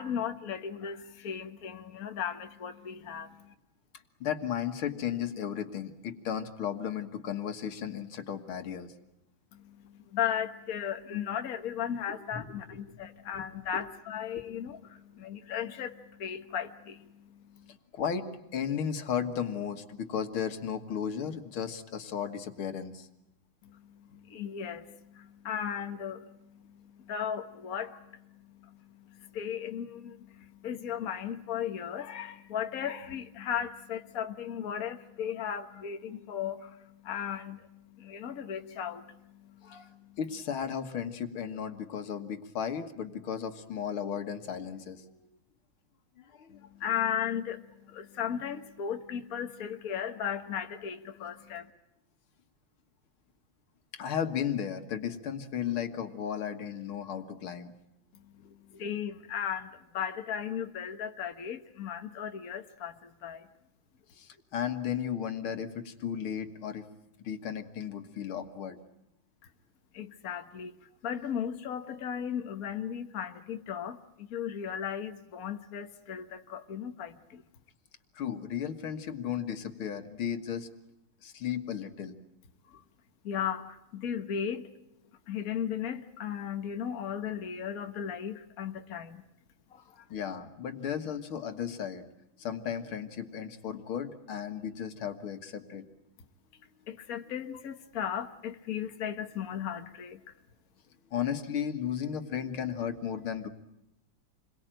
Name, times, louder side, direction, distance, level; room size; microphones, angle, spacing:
voice 1, 0.0-3.5 9.5-17.8 23.6-40.2 46.5-51.7 58.1-63.5 69.9-70.7 71.0-77.4 82.7-82.8 83.2-84.7 85.3-89.2 89.7-90.0 96.9-100.2, left 8 dB, 50° left, 1.6 m, -36 dB
voice 2, 4.2-8.9 12.1-12.8 13.3-13.4 13.7-13.8 17.9-23.1 39.7-39.8 40.2-45.3 46.2-46.6 53.9-57.7 58.4-58.8 64.1-66.9 67.2-68.8 78.1-80.7 81.2-82.2 90.1-92.1 92.4-95.8 101.1-103.5, left 8 dB, 90° left, 2.4 m, -35 dB
28.0 x 22.5 x 9.0 m
omnidirectional pair, 2.2 m